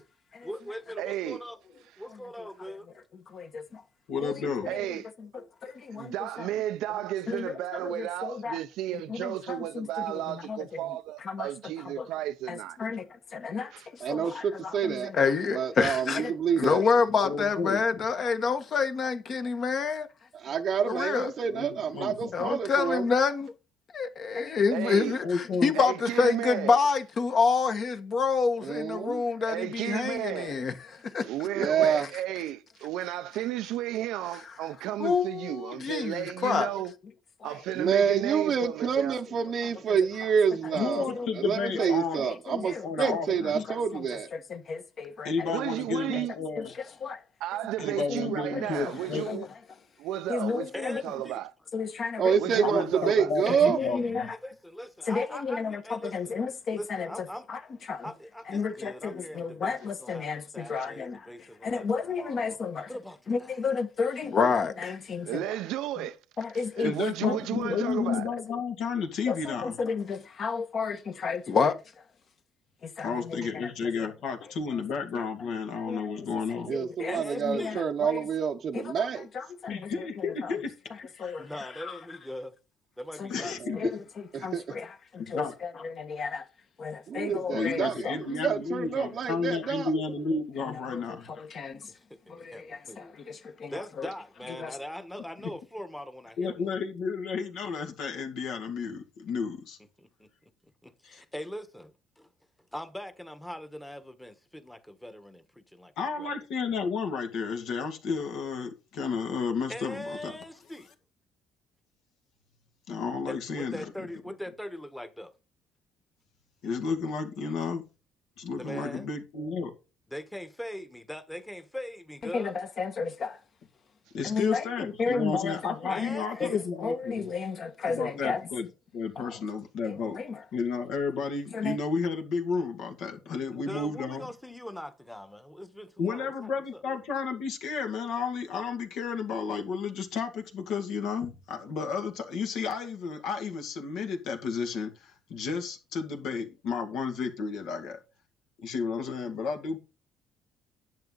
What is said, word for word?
What, wait a minute, hey. What's going on? What's going on, man? What up, though? Hey, Doc, me and Doc is in a battle without to see if Joseph was the biological father of Jesus Christ or not. Ain't no scripture say that. Hey, yeah. But, um, you can believe don't that. worry about that, man. Don't, hey, don't say nothing, Kenny, man. I got him. I ain't gonna say nothing. I'm not gonna Don't tell him nothing. Hey, he about hey, to say man. goodbye to all his bros mm-hmm. in the room that hey, he be hanging man. in. when, yeah. when, hey, when I finish with him, I'm coming Ooh, to you. I'm just letting you know. I'm finna man, you've been coming for me for years now. Let me tell you something. I'm a spectator. I told you that. What you, what you, I'll debate you right now. Would you? What's up? What you want to talk about? So he's trying to. Oh, he said we're debate. Go. Today, Indiana Republicans in the state Senate defied Trump and rejected his relentless demands to draw him out. And it wasn't even by a slim margin. I mean, they voted thirty-one to nineteen. Let's do it. That is a what you what you want to talk about? Turn the T V down. Considering just how far he tried to. What? I was thinking S J got Fox two in the background playing. I don't know what's going on. Yeah, somebody got to turn all the way up to the max. Nah, that ain't me, girl. That might be Trump's reaction to a scandal in Indiana. With a big old raise. You got to turn up like that, Doc. Indiana news off right now. Republicans voted against that redistricting. That's Doc, man. I, I know I know a floor model when I hear it. Let he know that's that Indiana news. Hey, listen. I'm back and I'm hotter than I ever been, spitting like a veteran and preaching like a I don't veteran. like seeing that one right there, S J. I'm still uh, kind of uh, messed and up about that. Steve. I don't like that, seeing what that. thirty, what that thirty look like, though? It's looking like, you know, it's looking Man, like a big deal. They can't fade me. They can't fade me, girl. I think the best answer is God. It still stands. You know what I'm saying? This is already blamed on President Getz. The person of that vote. You know, everybody, you know, we had a big room about that. But it, we no, moved on. We're going to see you in Octagon, man. It's been too Whenever brothers stop trying to be scared, man, I only I don't be caring about like religious topics because, you know, I, but other times, you see, I even I even submitted that position just to debate my one victory that I got. You see what I'm saying? But I do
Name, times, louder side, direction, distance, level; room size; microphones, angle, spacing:
voice 1, 0.4-1.6 2.0-2.9 50.7-51.4 53.5-56.4 56.7-57.5 58.0-62.6 62.9-63.8 77.1-77.9 80.5-80.6 81.4-82.5 83.0-83.9 91.9-93.1 93.7-96.7 100.0-100.5 100.8-102.3 102.7-106.3 109.7-110.9 113.3-115.3 118.5-119.1 120.1-122.6 125.9-126.6 133.5-136.8, left 1 dB, 5° left, 1.3 m, -41 dB
voice 2, 1.0-1.4 4.7-5.0 5.9-12.8 13.7-13.9 24.7-25.2 25.7-26.8 29.4-30.5 31.2-36.9 37.4-39.2 45.5-46.4 47.4-49.5 50.0-51.5 52.4-53.3 60.8-60.9 65.2-66.2 66.5-68.3, right 13 dB, 80° right, 0.5 m, -33 dB
voice 3, 3.3-3.8 4.2-4.4 5.3-6.5 7.3-8.6 9.1-10.7 11.2-11.5 12.0-12.1 12.5-13.1 13.3-20.1 20.9-21.3 22.3-23.5 23.9-31.3 35.0-36.7 39.9-40.0 41.1-41.3 41.7-43.2 43.5-43.6 43.9-44.1 44.3-45.5 46.1-46.2 46.6-46.7 47.0-47.2 48.1-48.7 49.1-49.5 50.3-51.0 51.7-52.3 53.7-54.3 55.1-57.6 57.9-58.1 58.5-61.3 61.6-62.9 63.3-65.5 66.4-66.9 67.2-67.8 69.3-71.8 72.8-73.7 75.9-76.2 76.5-77.8 78.1-78.2 78.7-79.1 79.3-80.5 81.2-81.5 81.8-81.9 83.2-83.5 83.8-83.9 84.4-86.4 86.8-88.1 90.7-91.0 91.3-91.8 92.3-93.8 94.6-94.7 122.3-123.4 124.2-126.0 126.4-128.4 129.2-129.3 129.8-130.4 131.5-131.8, left 5 dB, 40° left, 1.4 m, -30 dB
voice 4, 4.1-4.7 17.1-18.0 21.5-22.3 25.2-25.7 40.7-42.3 42.8-43.6 45.2-46.7 47.8-49.2 52.6-54.3 66.8-69.8 73.0-76.7 79.7-80.7 81.1-81.5 83.3-83.9 85.2-85.5 87.5-91.3 96.4-99.8 101.0-101.2 106.0-110.3 112.9-113.9 116.6-117.8 118.4-119.7 124.1-127.3 127.9-128.7 128.9-130.2 130.5-134.3 136.0-148.0 148.6-149.8, left 5 dB, 70° left, 2.2 m, -32 dB
voice 5, 14.0-15.1 15.5-16.8 20.3-23.1 28.6-29.2 31.5-32.1 37.7-41.1 41.4-44.3 52.2-53.8 76.7-79.3 83.7-83.8 84.3-84.7 87.1-89.9, right 7 dB, 45° right, 0.8 m, -27 dB
10.5 x 7.9 x 4.0 m
cardioid pair, 130°, 0 cm